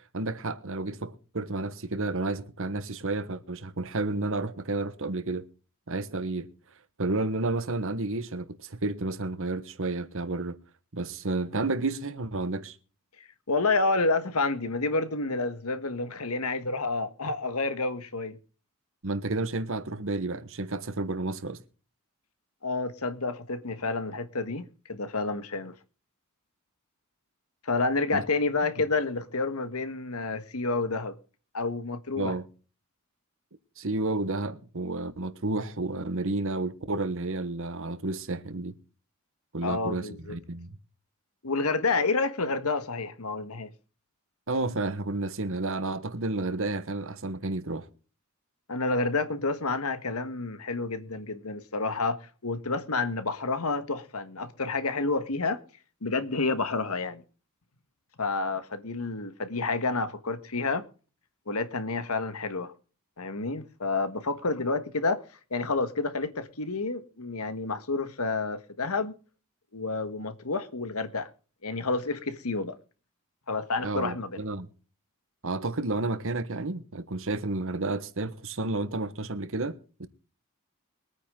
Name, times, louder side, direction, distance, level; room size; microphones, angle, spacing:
voice 1, 0.1-5.5 5.9-6.5 7.0-10.6 10.9-12.8 19.0-21.6 28.1-28.2 32.2-32.4 33.8-38.7 39.5-40.8 44.5-47.9 73.8-74.7 75.4-80.1, right 2 dB, 65° right, 1.3 m, -31 dB
voice 2, 13.5-18.4 22.6-25.7 27.6-31.1 31.5-32.3 39.6-40.4 41.4-43.7 48.7-55.6 56.0-57.2 58.2-60.9 61.5-62.7 63.2-65.2 65.5-69.1 69.7-71.3 71.6-72.8 73.5-74.4, left 3 dB, 85° left, 1.5 m, -29 dB
22.5 x 9.2 x 3.8 m
head